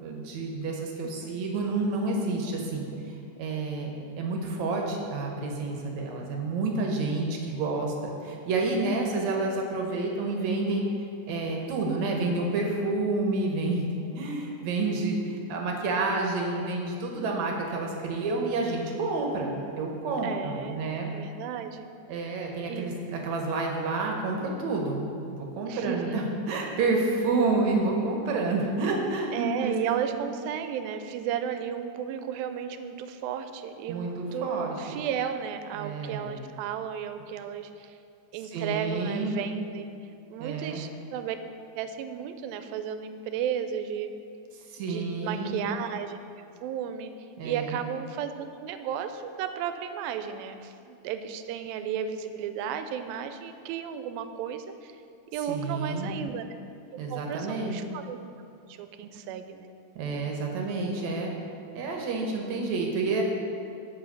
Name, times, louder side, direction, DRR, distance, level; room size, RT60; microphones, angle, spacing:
voice 1, 0.0-2.9 3.4-10.8 11.3-13.9 14.2-21.1 22.1-30.2 33.9-35.0 35.7-36.4 38.4-39.4 40.4-40.8 44.7-45.6 47.4-47.8 55.5-56.1 57.0-57.8 60.0-61.3 61.7-63.2, right 3 dB, 65° right, 0 dB, 1.9 m, -29 dB
voice 2, 1.0-1.4 9.0-9.1 14.0-14.3 20.2-20.8 21.1-21.9 22.7-22.9 25.7-26.2 29.3-38.0 38.3-39.9 40.3-41.4 41.7-44.1 44.8-46.2 46.6-47.1 47.4-54.9 55.3-56.5 57.1-58.2 58.7-59.7, right 8 dB, 85° right, 9 dB, 2.3 m, -34 dB
7.7 x 5.3 x 7.1 m, 2.6 s
omnidirectional pair, 4.1 m